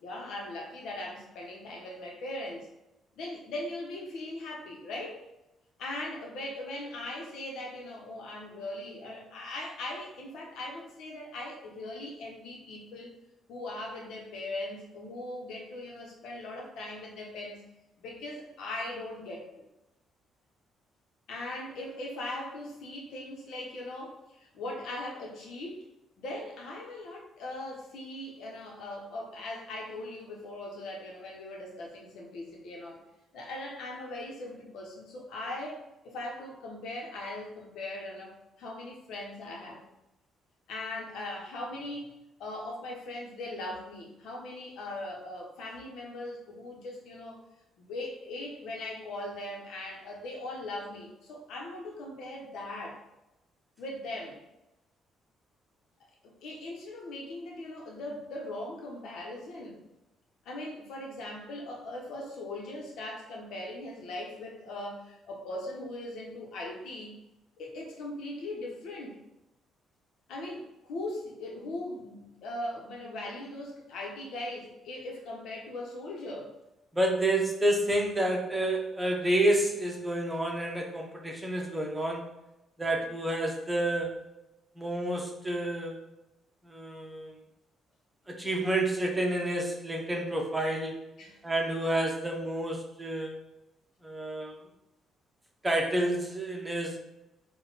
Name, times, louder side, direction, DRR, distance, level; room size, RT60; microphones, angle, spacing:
voice 1, 0.0-2.7 3.2-5.2 5.8-13.1 13.5-17.6 18.0-19.7 21.3-25.8 26.2-33.0 33.3-39.8 40.7-47.4 47.8-53.0 53.8-54.4 56.2-59.8 60.4-67.2 67.6-69.2 70.3-76.5 77.5-77.6 91.2-91.4, left 1 dB, 80° left, 0 dB, 1.1 m, -40 dB
voice 2, 76.9-82.3 82.8-84.2 84.8-86.0 86.6-87.4 88.3-91.0 91.4-93.4 94.0-94.6 95.6-97.0, right 1 dB, 15° right, 0 dB, 1.0 m, -29 dB
4.2 x 2.5 x 4.1 m, 0.91 s
cardioid pair, 75°, 0 cm